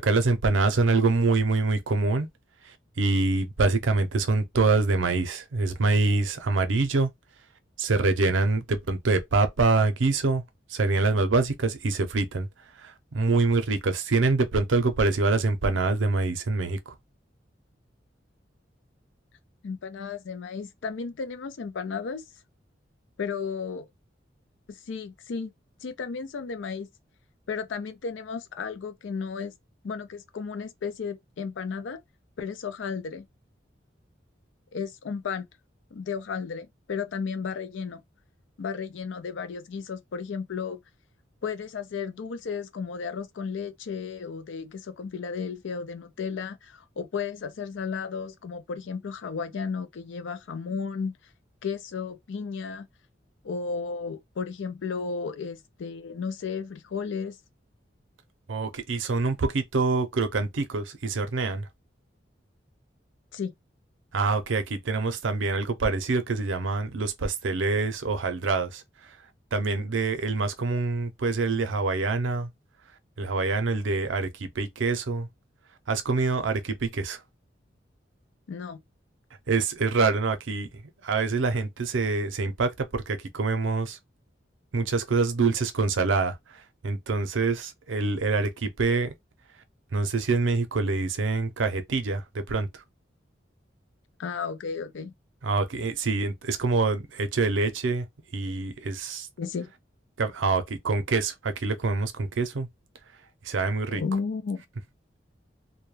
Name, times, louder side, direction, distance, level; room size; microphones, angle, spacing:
voice 1, 0.0-2.3 3.0-7.1 7.8-10.4 10.7-12.5 12.8-16.8 58.5-61.7 64.1-68.8 69.5-72.5 73.2-74.3 74.6-75.3 75.9-77.2 79.5-80.7 81.0-84.0 84.7-86.4 86.8-89.1 89.9-92.7 95.4-98.0 98.3-99.3 100.2-102.7 103.5-104.0, right 3 dB, 85° right, 0.6 m, -25 dB
voice 2, 19.6-22.2 23.2-23.9 24.7-25.5 25.8-26.9 27.5-29.5 29.8-32.0 32.4-33.2 34.7-35.5 35.9-38.0 38.6-40.8 41.4-51.1 51.6-52.9 53.4-57.4 63.3-63.5 78.5-78.8 94.2-95.1 99.4-99.7 103.9-104.6, left 5 dB, 75° left, 0.4 m, -33 dB
2.2 x 2.1 x 3.0 m
head